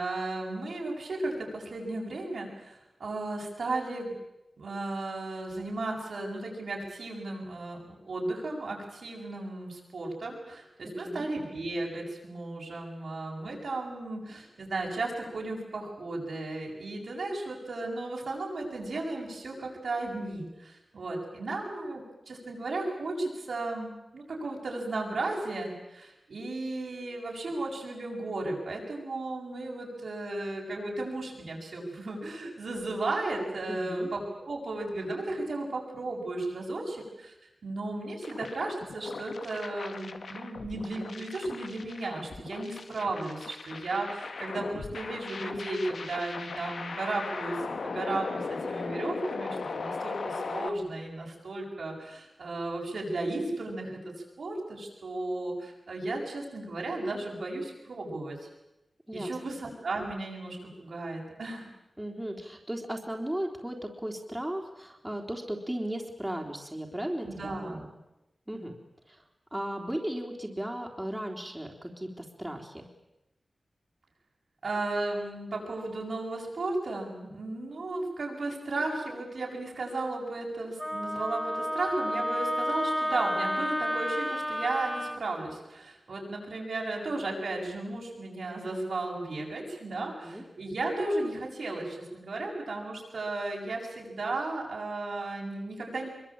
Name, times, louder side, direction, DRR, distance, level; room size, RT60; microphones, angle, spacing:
voice 1, 0.0-4.1 4.6-37.3 37.6-47.6 47.8-58.5 59.1-61.7 67.2-67.8 74.6-96.1, right 2 dB, 80° right, -1 dB, 7.7 m, -35 dB
voice 2, 10.8-11.3 33.7-34.1 59.1-59.6 62.0-67.9 68.5-68.7 69.1-69.2 69.5-72.9 90.2-90.4, right 1 dB, 10° right, 1 dB, 3.7 m, -36 dB
sound 1, 38.2-50.7, left 4 dB, 85° left, 1.9 m, -38 dB
Wind instrument woodwind instrument, 80.8-85.2, equal, 5° left, 1.0 m, -31 dB
24.5 x 23.0 x 8.9 m, 0.94 s
wide cardioid pair, 80°, 0 cm